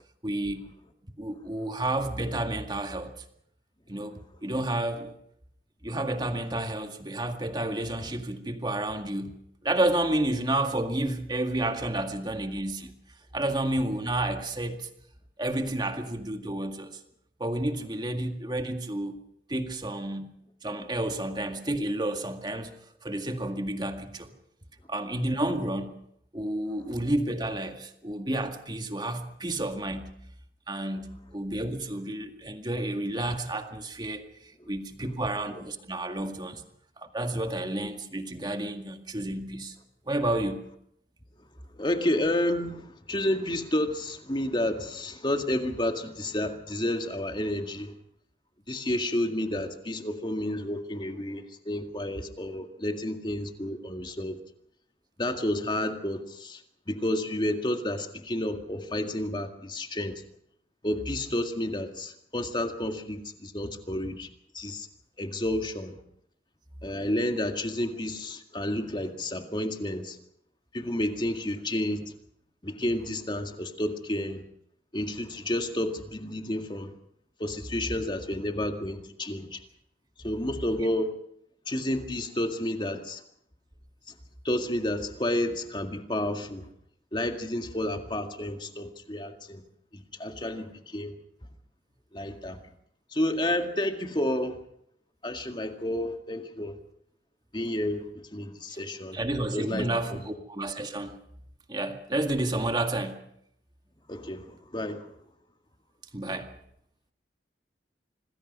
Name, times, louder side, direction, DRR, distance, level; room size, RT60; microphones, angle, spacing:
voice 1, 0.2-0.7 1.2-3.2 3.9-5.2 5.8-9.4 9.6-12.9 13.3-14.9 15.4-17.0 17.4-19.1 19.5-20.3 20.6-22.7 23.0-24.3 24.9-25.9 26.3-30.1 30.7-34.2 34.7-36.6 37.0-39.8 40.1-40.6 98.7-98.8 99.1-101.2 101.7-103.2 106.1-106.5, right 1 dB, 25° right, 6 dB, 1.9 m, -30 dB
voice 2, 41.8-47.9 48.7-54.4 55.2-56.6 56.9-60.2 60.8-64.3 64.5-64.9 65.2-66.0 66.8-70.2 70.7-72.1 72.6-74.4 74.9-76.9 77.4-79.6 80.2-81.1 81.7-83.2 84.4-86.7 87.1-89.6 90.2-91.1 92.1-92.6 93.1-94.6 95.2-96.8 97.5-98.1 98.3-99.2 99.5-100.2 104.1-105.1, left 1 dB, 25° left, 6 dB, 2.0 m, -30 dB
26.5 x 20.5 x 5.4 m, 0.71 s
head